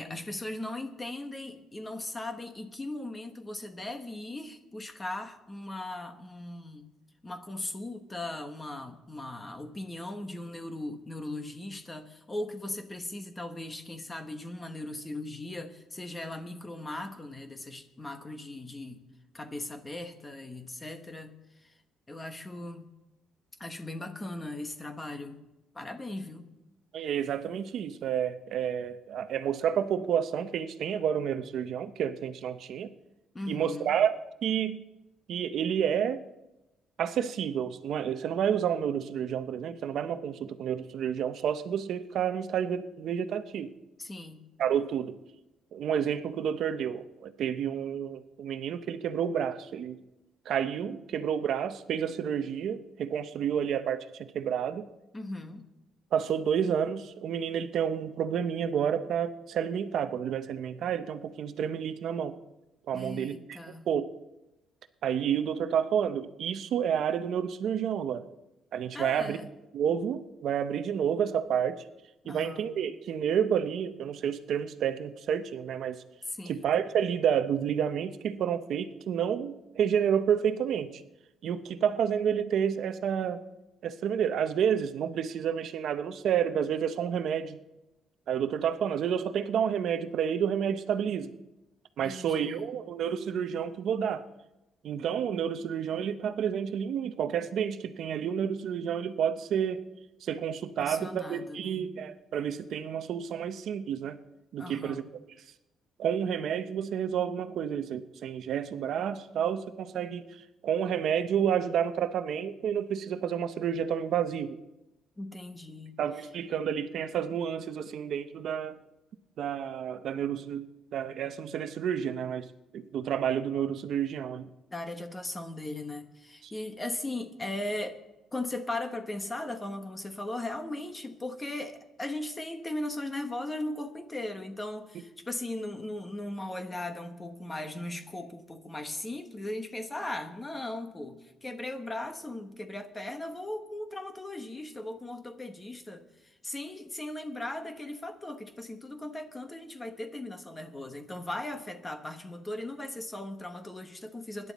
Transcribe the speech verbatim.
As pessoas não entendem e não sabem em que momento você deve ir buscar uma, um, uma consulta, uma, uma opinião de um neuro, neurologista, ou que você precise, talvez, quem sabe, de uma neurocirurgia, seja ela micro ou macro, né, dessas macro de, de cabeça aberta e etcétera. Eu acho, acho bem bacana esse trabalho. Parabéns, viu? É exatamente isso. É, é, é mostrar para a população que a gente tem agora um neurocirurgião, que antes a gente não tinha, uhum. e mostrar que, que ele é acessível. Não é, você não vai usar um neurocirurgião, por exemplo, você não vai numa consulta com um neurocirurgião só se você ficar no estágio vegetativo. Sim. Parou tudo. Um exemplo que o doutor deu. Teve um, um menino que ele quebrou o braço. Ele caiu, quebrou o braço, fez a cirurgia, reconstruiu ali a parte que tinha quebrado. Uhum. Passou dois anos, o menino ele tem um probleminha agora para se alimentar. Quando ele vai se alimentar, ele tem um pouquinho de tremelique na mão. Então a mão Eita. dele tem um pouco. Aí o doutor estava falando, isso é a área do neurocirurgião agora. A gente vai ah, abrir é. de novo, vai abrir de novo essa parte e ah. vai entender que nervo ali, eu não sei os termos técnicos certinho, né? Mas Sim. que parte ali da, dos ligamentos que foram feitos que não regenerou perfeitamente. E o que está fazendo ele ter essa... essa tremedeira. Às vezes não precisa mexer em nada no cérebro, às vezes é só um remédio. Aí o doutor tá falando, às vezes eu só tenho que dar um remédio para ele e o remédio estabiliza. Mas sou eu, o neurocirurgião, que vou dar. Então o neurocirurgião ele tá presente ali muito. Qualquer acidente que tem ali, o neurocirurgião ele pode ser, ser consultado para ver, é, para ver se tem uma solução mais simples, né? Do uhum. que, por exemplo, com um remédio você resolve uma coisa. Você, você ingessa o braço e tal, você consegue, com o remédio, ajudar no tratamento e não precisa fazer uma cirurgia tão invasiva. Entendi. Estava explicando ali que tem essas nuances assim dentro da, da, da neurocirurgia. Essa não seria cirurgia, né? Mas do trabalho do neurocirurgião. Né? Da área de atuação dele, né? E, assim, é, quando você para para pensar da forma como você falou, realmente, porque a gente tem terminações nervosas no corpo inteiro. Então, tipo assim, numa olhada um pouco mais, num escopo um pouco mais simples, a gente pensa, ah, não, pô, quebrei o braço, quebrei a perna, eu vou com um traumatologista, eu vou com um ortopedista. Sem, sem lembrar daquele fator, que tipo assim, tudo quanto é canto a gente vai ter terminação nervosa. Então vai afetar a parte motora e não vai ser só um traumatologista com fisioterapia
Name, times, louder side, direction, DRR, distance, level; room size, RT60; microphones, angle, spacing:
voice 1, 0.0-6.9 7.2-19.0 19.3-21.3 21.6-21.7 22.1-22.9 23.6-25.5 25.7-26.5 33.3-34.0 44.0-44.4 55.1-55.6 62.9-63.9 68.9-69.5 72.2-72.7 76.3-76.6 92.0-92.6 100.8-101.9 104.6-105.1 115.2-116.0 124.7-128.0 128.3-154.5, left 1 dB, 15° left, 7 dB, 1.1 m, -38 dB
voice 2, 26.9-32.9 33.5-34.1 34.4-34.8 35.3-36.2 37.0-43.7 44.6-45.2 45.7-50.0 50.5-54.9 56.1-62.3 62.9-64.1 65.0-68.2 68.7-69.4 69.7-71.8 72.3-76.0 76.5-81.0 81.4-83.4 83.8-87.6 88.3-91.3 92.0-94.2 94.8-99.8 100.2-104.2 104.5-105.0 106.0-110.2 110.6-114.6 116.0-118.8 119.4-122.5 122.7-124.5 126.4-126.5, right 8 dB, 55° right, 10 dB, 0.6 m, -30 dB
24.0 x 11.0 x 4.1 m, 0.96 s
cardioid pair, 170°, 0 cm